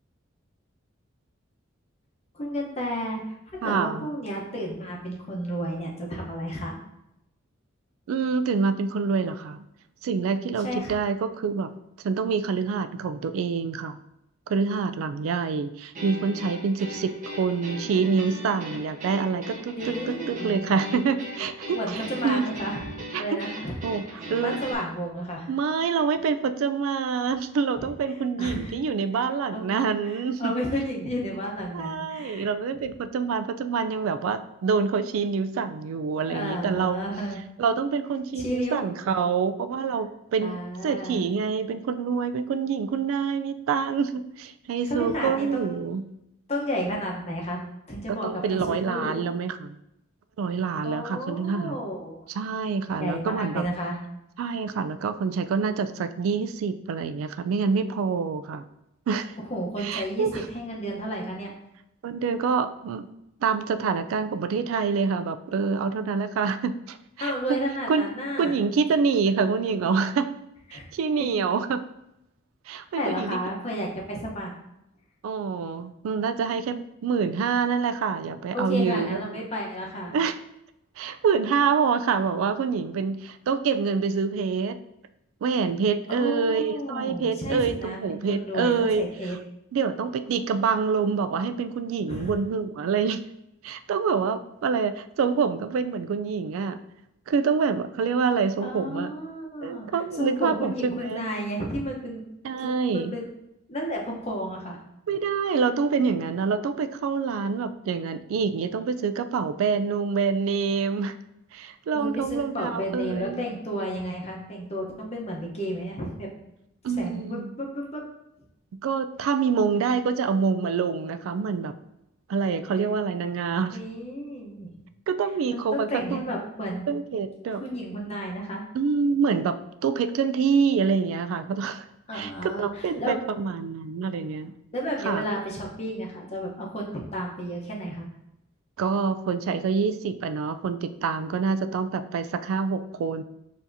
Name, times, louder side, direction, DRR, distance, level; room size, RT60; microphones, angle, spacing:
voice 1, 2.3-6.8 10.6-11.0 19.7-20.7 21.7-22.9 23.2-23.8 24.2-25.5 27.8-27.9 28.4-28.7 29.5-29.6 30.0-32.5 36.3-37.4 38.4-38.8 40.4-41.2 44.9-45.9 46.5-49.3 50.8-52.2 53.0-54.0 59.5-61.5 67.2-68.5 70.7-70.8 71.2-71.3 72.9-74.5 78.5-80.1 86.1-89.4 92.1-92.3 98.6-102.2 102.6-103.3 103.7-104.8 111.9-116.3 116.9-118.0 123.7-124.7 125.5-126.9 127.5-128.6 132.1-133.2 134.7-138.1, equal, 30° left, -1 dB, 0.8 m, -32 dB
voice 2, 3.6-4.1 8.1-9.7 10.0-11.7 12.0-14.0 14.5-22.4 23.1-23.2 23.8-24.0 24.3-24.6 25.5-30.5 31.7-37.0 37.6-40.6 40.8-46.0 48.1-49.7 50.4-51.8 52.3-53.6 54.4-58.6 59.1-59.4 59.8-60.4 62.0-63.1 63.4-67.6 67.9-68.1 68.4-70.3 70.7-71.8 72.7-73.4 75.2-79.2 80.1-80.4 81.0-84.8 85.4-89.4 89.7-93.2 93.6-96.8 97.3-99.1 99.6-101.3 102.4-103.1 105.1-111.2 111.5-113.4 116.8-117.5 118.8-121.7 122.3-123.8 125.1-126.3 126.9-127.6 128.7-131.9 132.1-134.5 135.0-135.2 138.8-143.2, right 5 dB, 85° right, 11 dB, 0.3 m, -26 dB
sound 1, 15.9-24.7, equal, 40° right, 0.9 m, -38 dB
7.0 x 2.8 x 2.6 m, 0.84 s
head